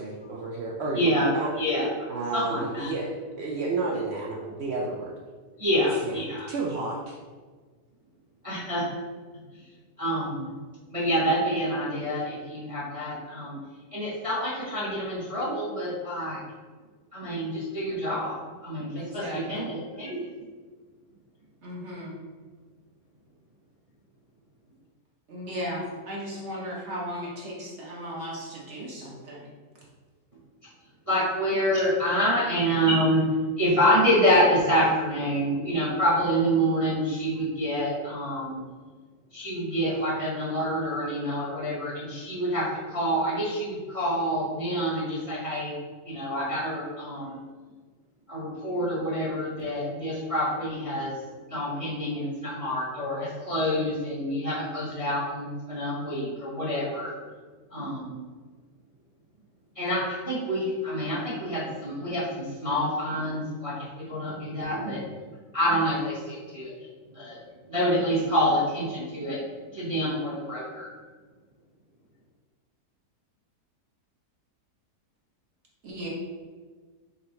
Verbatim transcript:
over here, or Yeah, not yeah, something like um, that. yeah yeah, not enamored, the other word. Yeah, It's, uh, yeah. too hot. Um, but yeah, that'd be an idea if you have that, um, and it's not like you're trying to get 'em in trouble, but, like, I mean, just do your job. I mean, it's supposed to be paid Exactly. painting. Mhm. Yeah, I just wonder how long it takes the MLS to do something. Like, where I am, if I did that this afternoon, you know, probably in the morning, she would get, um she would get, like, an alert or an email or whatever, and she would have to call I guess she would call them and just say, "Hey, you know, I got a, um, a report or whatever that this property has gone pending and it's not marked or has closed and you haven't closed it out and it's been a week," or whatever. Um and I I think we I mean, I think we had some we have some small fines, like, if people don't do that, but I don't know if they stick to it, but they would at least call attention to it to them or the broker. Ye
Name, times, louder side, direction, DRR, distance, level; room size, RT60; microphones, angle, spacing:
voice 1, 0.0-1.1 1.3-1.5 2.1-5.1 5.8-6.1 6.5-7.2, right 3 dB, 80° right, -3 dB, 0.5 m, -31 dB
voice 2, 0.9-1.3 1.6-2.1 2.3-2.9 5.6-6.5 8.4-8.9 10.0-10.5 10.9-13.6 13.9-16.4 17.1-20.3 31.1-33.2 33.6-38.6 39.3-45.8 46.0-47.4 48.3-51.1 51.5-57.1 57.7-58.2 59.7-65.1 65.5-66.7 67.1-67.4 67.7-69.4 69.7-70.9, equal, 25° right, -7 dB, 0.8 m, -27 dB
voice 3, 18.9-19.7 21.6-22.1 25.3-29.5 32.8-32.9 75.8-76.1, equal, 50° right, -4 dB, 1.1 m, -36 dB
3.7 x 2.8 x 4.3 m, 1.5 s
omnidirectional pair, 1.8 m